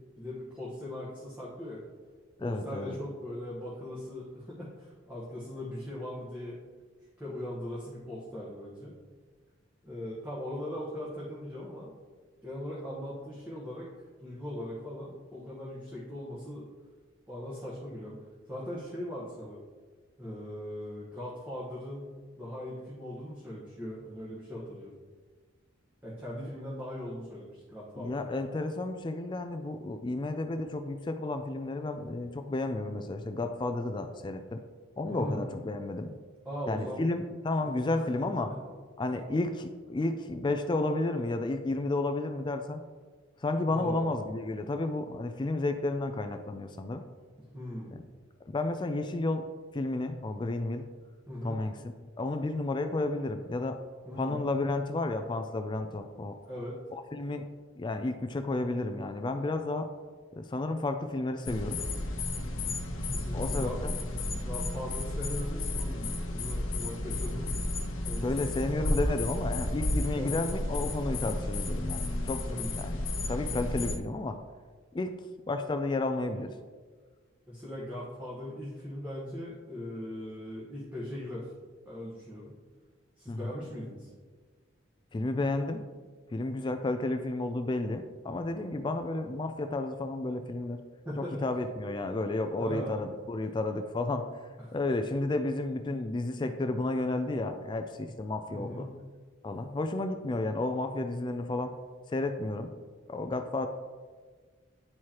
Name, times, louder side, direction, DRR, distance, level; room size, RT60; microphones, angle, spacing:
voice 1, 0.2-1.8 2.4-6.6 7.2-8.9 9.8-11.9 12.4-13.9 14.2-16.7 17.3-18.2 18.5-19.6 20.2-22.1 22.4-24.9 26.0-28.2 35.1-35.5 36.4-37.1 37.6-38.1 38.5-38.6 39.1-39.2 43.7-44.0 47.5-47.9 51.3-51.6 54.0-54.4 56.5-56.8 62.9-63.8 64.4-67.5 68.0-68.6 70.1-70.3 72.4-72.8 77.5-81.5 81.8-82.5 83.2-84.1 91.0-91.4 92.6-93.0 94.6-94.8 98.0-98.1 98.5-98.9, left 1 dB, 10° right, -8 dB, 1.2 m, -39 dB
voice 2, 2.4-3.0 28.0-34.6 35.0-36.2 36.7-38.5 39.0-42.8 43.4-47.0 48.5-49.5 49.7-50.8 51.4-51.8 52.2-53.8 54.2-56.3 57.1-57.4 57.8-59.9 60.4-61.8 63.3-64.0 68.2-72.5 72.8-73.0 73.3-74.4 74.9-75.1 75.5-76.5 83.3-83.5 85.1-85.8 86.3-90.8 91.4-94.2 94.7-98.9 99.4-101.7 102.1-102.7 103.1-103.7, left 2 dB, 25° left, 7 dB, 0.3 m, -32 dB
sound 1, 61.4-74.0, left 2 dB, 90° left, 1.0 m, -32 dB
9.8 x 4.7 x 2.9 m, 1.5 s
head